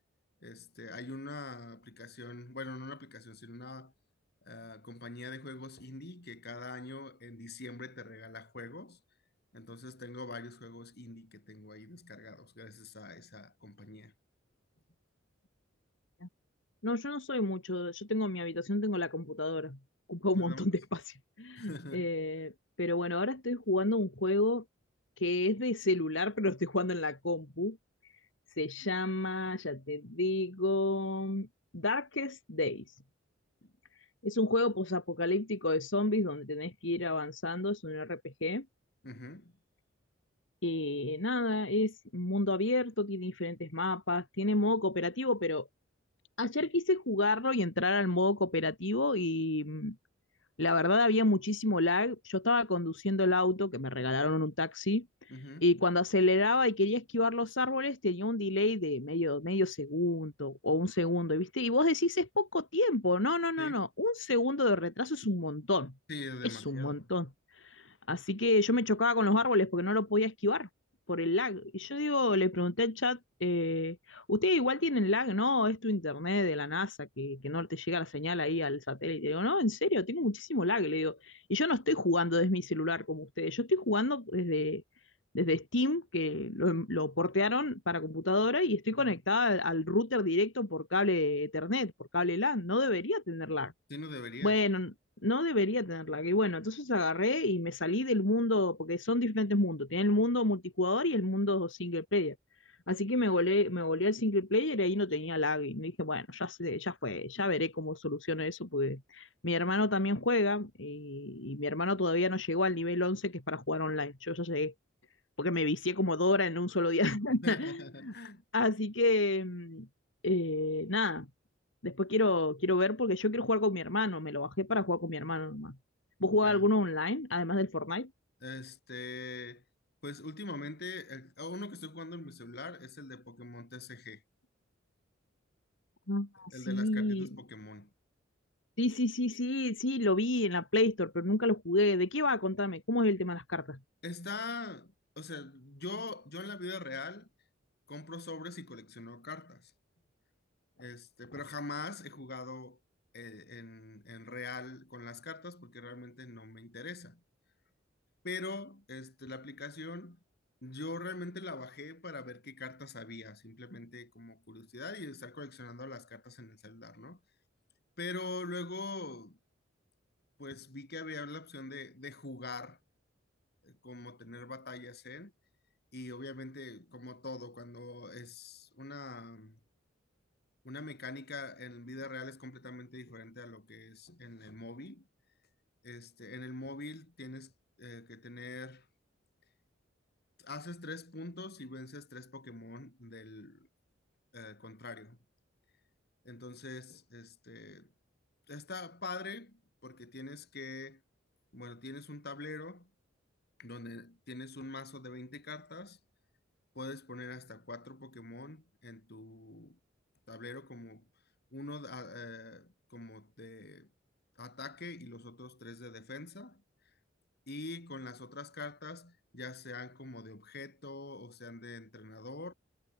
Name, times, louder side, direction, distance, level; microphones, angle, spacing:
voice 1, 0.4-3.9 4.4-9.0 9.5-14.1 20.3-20.8 21.6-22.1 33.6-33.7 39.0-39.5 55.3-55.6 63.6-63.8 66.1-67.1 89.0-89.2 93.9-94.6 117.4-118.4 126.3-126.7 128.4-129.6 130.0-134.2 136.5-137.9 144.0-147.3 147.9-149.7 150.8-152.8 153.1-157.2 158.2-160.2 160.6-167.2 168.0-169.4 170.4-172.8 173.6-175.3 175.9-179.6 180.6-185.1 185.8-187.5 187.8-188.8 190.4-193.7 194.3-195.2 196.2-197.9 198.5-201.0 201.5-202.9 203.6-206.0 206.7-209.8 210.3-211.1 211.5-213.9 214.4-216.6 217.5-222.5, left 3 dB, 55° left, 4.6 m, -44 dB
voice 2, 16.8-19.8 20.1-22.5 22.8-24.6 25.2-27.8 28.6-31.5 31.7-32.8 34.2-38.6 40.6-45.7 46.4-49.9 50.6-55.0 55.6-65.9 66.4-67.3 67.5-70.7 71.1-84.8 85.3-93.7 94.4-94.9 95.2-102.3 102.9-114.7 115.4-118.1 118.5-119.9 120.2-121.3 121.8-125.7 126.2-128.1 136.1-137.3 138.8-143.8, left 2 dB, 75° left, 3.0 m, -29 dB
head